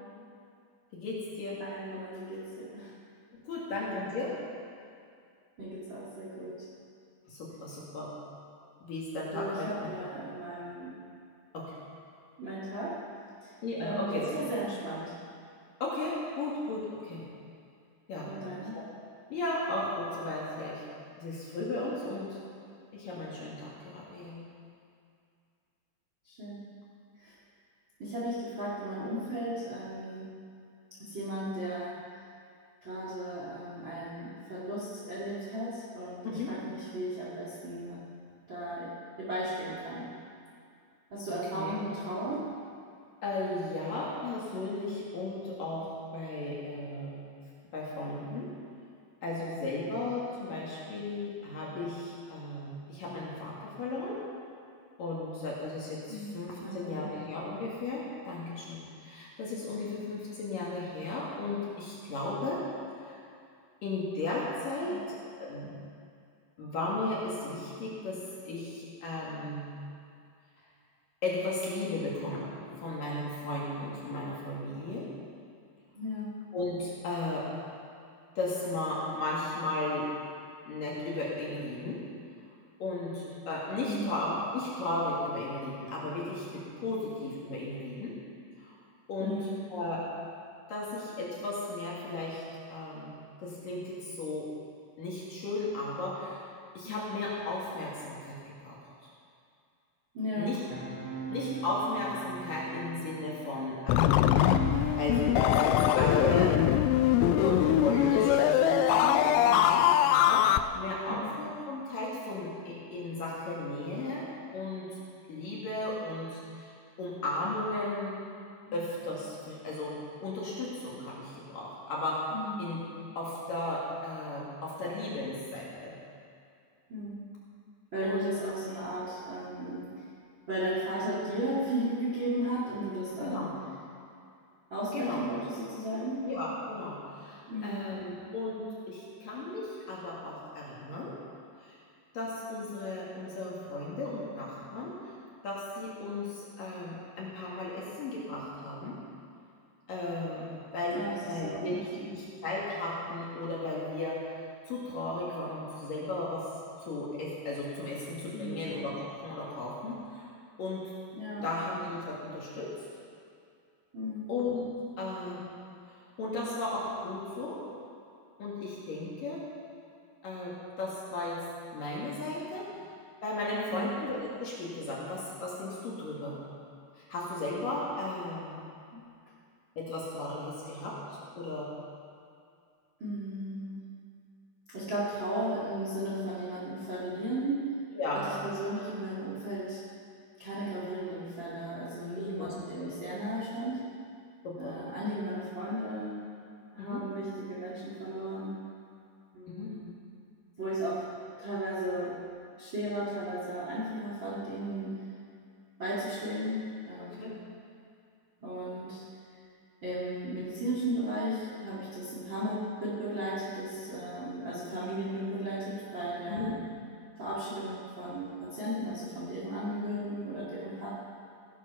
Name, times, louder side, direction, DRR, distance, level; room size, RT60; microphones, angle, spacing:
voice 1, 0.9-1.6 3.3-4.4 7.3-8.1 8.8-9.9 11.5-11.8 13.6-14.3 15.8-17.2 18.1-18.3 18.7-18.8 19.3-20.8 21.2-22.4 22.9-24.4 36.2-36.5 41.3-41.8 43.2-45.9 46.1-47.2 47.7-48.5 49.2-54.2 55.0-62.6 62.9-63.2 63.8-65.7 66.6-69.7 71.2-75.1 76.5-77.5 78.4-80.0 80.7-82.0 82.8-88.1 88.6-88.8 89.1-90.1 90.7-92.4 92.7-93.1 93.4-94.5 95.0-96.4 96.7-98.8 100.4-100.6 101.3-104.4 104.7-106.6 107.1-114.3 114.5-114.9 115.3-116.7 117.0-118.2 118.7-122.3 122.6-122.8 123.1-126.0 128.0-128.3 133.2-133.5 134.9-135.2 136.2-141.1 141.6-141.8 142.1-145.1 145.4-149.0 149.9-156.5 156.8-160.2 160.6-160.9 161.4-162.7 164.3-164.7 165.0-165.5 165.9-167.6 168.4-169.5 170.2-171.4 171.7-172.7 173.2-176.4 177.0-178.6 179.8-181.7 187.9-188.2 192.2-192.5 192.8-192.9 194.4-194.7 196.8-197.0 199.5-199.7 207.0-207.3 216.3-216.5 219.8-219.9, left 2 dB, 55° left, -5 dB, 3.1 m, -35 dB
voice 2, 1.6-2.9 5.6-6.7 9.3-10.9 12.4-13.0 13.4-13.5 13.8-15.1 18.2-18.7 26.2-26.6 27.2-27.3 28.0-30.3 31.0-31.9 32.8-38.0 38.5-38.9 39.2-40.1 41.1-42.4 56.1-56.3 56.6-57.1 64.9-65.0 72.0-72.1 75.9-76.3 83.8-84.1 89.2-89.5 96.8-97.0 100.1-100.5 111.1-111.3 118.7-118.8 122.3-122.6 126.9-127.2 127.9-129.9 130.5-133.5 134.7-136.3 137.5-137.9 150.9-152.1 158.3-158.7 161.1-161.5 163.9-164.3 173.7-174.0 178.9-179.0 183.0-183.8 184.7-187.6 188.1-189.8 190.4-193.8 194.6-196.1 196.7-198.5 199.3-199.9 200.6-201.0 201.4-202.1 202.6-205.0 205.8-206.6 206.9-207.3 208.4-209.0 209.3-209.4 209.8-216.6 217.2-220.9, right 1 dB, 45° right, -6 dB, 1.5 m, -35 dB
sound 1, 100.7-109.6, right 4 dB, 65° right, 1.6 m, -40 dB
sound 2, 103.9-110.6, left 12 dB, 85° left, 2.8 m, -23 dB
17.5 x 11.0 x 5.6 m, 2.4 s
omnidirectional pair, 5.8 m